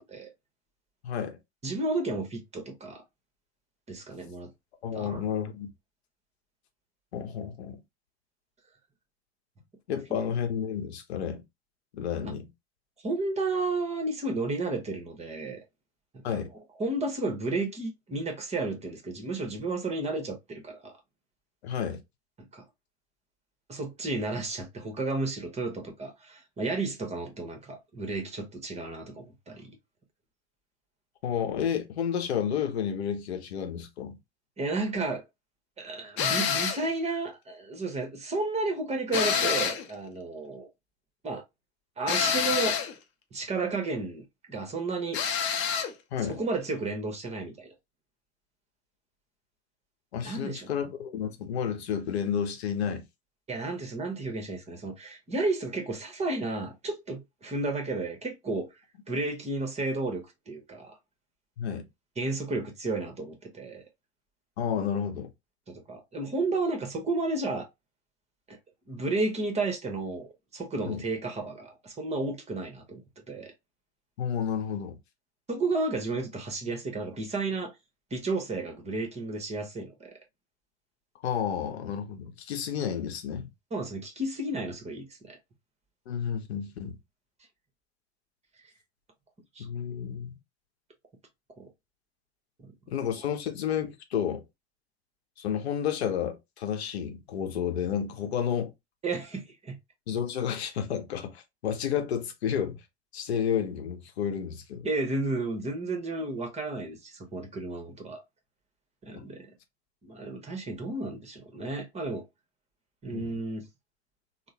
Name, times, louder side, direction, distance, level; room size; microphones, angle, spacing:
voice 1, 1.0-1.4 4.8-5.7 7.1-7.8 9.9-11.4 11.9-12.5 16.2-16.5 21.6-22.0 31.2-34.2 46.1-46.4 50.1-53.0 61.6-61.9 64.6-65.3 70.9-71.0 74.2-75.0 81.2-83.5 86.1-87.0 89.6-90.4 92.9-94.4 95.4-98.7 100.1-102.8 103.1-104.9 113.1-113.3, left 8 dB, 70° left, 0.8 m, -31 dB
voice 2, 1.6-3.0 3.9-4.5 4.9-5.2 12.2-12.3 13.0-15.6 16.1-16.4 16.8-20.9 22.4-22.6 23.7-29.8 34.6-35.2 35.8-40.7 41.2-41.4 42.0-42.8 43.3-45.2 46.3-47.7 50.2-50.7 53.5-58.7 59.1-60.9 62.2-63.8 65.7-67.7 68.5-68.6 68.9-70.3 70.5-73.0 73.3-73.5 75.5-77.7 78.1-80.1 83.7-85.4 89.5-89.7 91.6-91.7 92.6-92.7 99.0-99.8 104.8-108.2 109.0-109.5 110.0-112.2 113.0-113.7, right 2 dB, 20° right, 1.0 m, -32 dB
sound 1, 36.2-36.9 39.1-39.9 42.1-42.9 45.1-45.9, left 7 dB, 35° left, 0.7 m, -27 dB
3.6 x 2.1 x 2.8 m
figure-of-eight pair, 85°, 33 cm